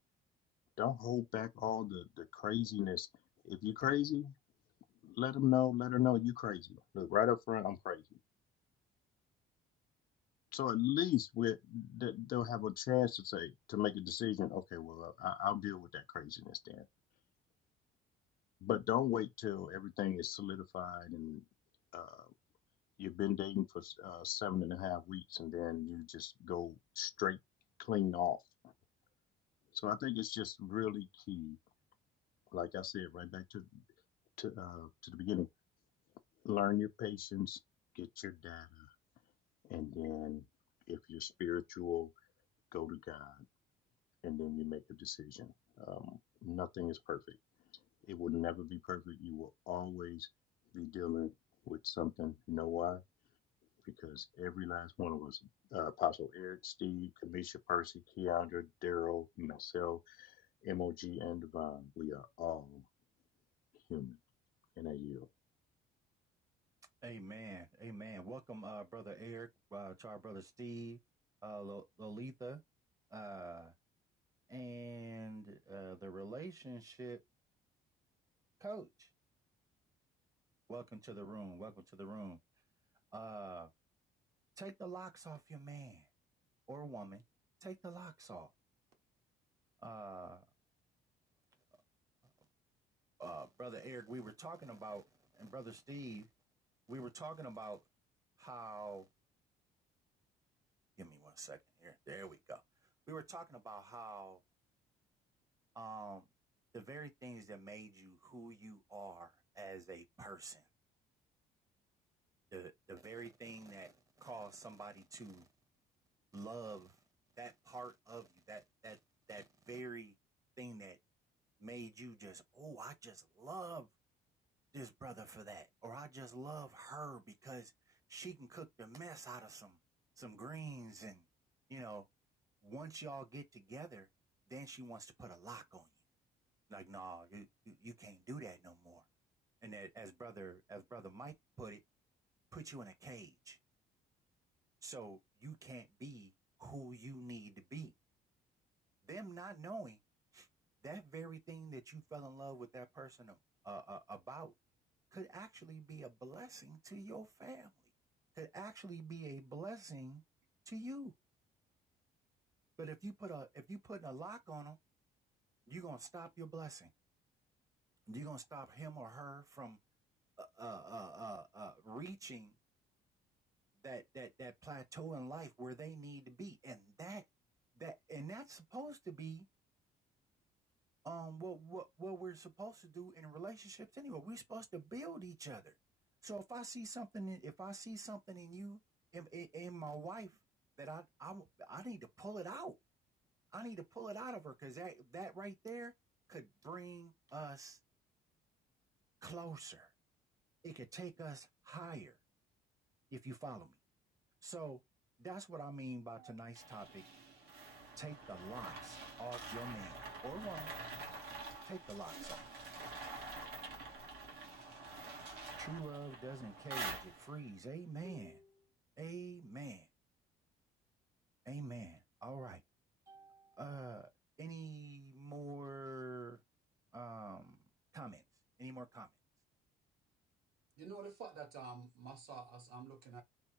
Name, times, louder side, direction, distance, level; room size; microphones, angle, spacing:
voice 1, 0.8-3.1 3.5-4.3 5.0-6.7 6.9-8.0 10.5-16.9 18.6-21.4 21.9-22.2 23.0-27.4 27.9-28.4 29.8-31.6 32.5-33.8 34.4-35.5 36.4-37.6 38.0-38.7 39.7-40.4 40.9-42.1 42.7-43.3 44.2-45.5 45.8-47.2 48.1-50.3 50.7-51.3 51.7-53.0 54.0-55.4 55.7-60.3 60.6-62.8 63.9-64.2 64.8-65.3, left 12 dB, 60° left, 0.5 m, -37 dB
voice 2, 67.0-71.0 71.4-72.6 73.1-73.7 74.5-77.2 78.6-79.1 80.7-82.4 83.1-83.7 84.6-86.1 86.7-87.2 87.6-88.5 89.8-90.4 93.2-95.0 95.3-96.3 96.9-97.8 98.4-99.1 101.0-104.4 105.7-106.3 106.7-110.7 112.5-115.5 116.3-117.0 117.4-119.0 119.3-120.1 120.6-121.0 121.6-123.9 124.7-129.8 130.2-131.3 131.7-132.0 132.6-134.1 134.5-135.9 136.7-139.0 139.6-141.8 142.5-143.6 144.8-146.3 146.6-147.9 149.0-150.0 150.3-150.5 150.8-153.4 153.6-154.5 155.1-157.7 158.3-160.2 160.7-161.1 162.8-164.8 165.7-166.9 168.1-169.8 170.4-172.6 173.8-177.3 177.8-179.5 181.0-185.7 186.2-188.8 189.1-190.4 190.8-192.7 193.5-195.9 196.3-197.8 199.2-199.9 200.6-202.2 203.1-203.8 204.4-204.8 205.2-207.0 208.0-210.7 211.7-212.4 215.6-218.7 219.0-219.9 221.5-222.6 223.1-224.1 224.4-226.4 226.9-227.6 227.9-228.2 228.6-229.1, right 3 dB, 20° right, 0.7 m, -48 dB
sound 1, 206.6-217.5, right 3 dB, 90° right, 1.3 m, -48 dB
voice 3, 230.8-233.2, right 5 dB, 70° right, 1.3 m, -50 dB
3.4 x 2.0 x 2.9 m
cardioid pair, 110°, 17 cm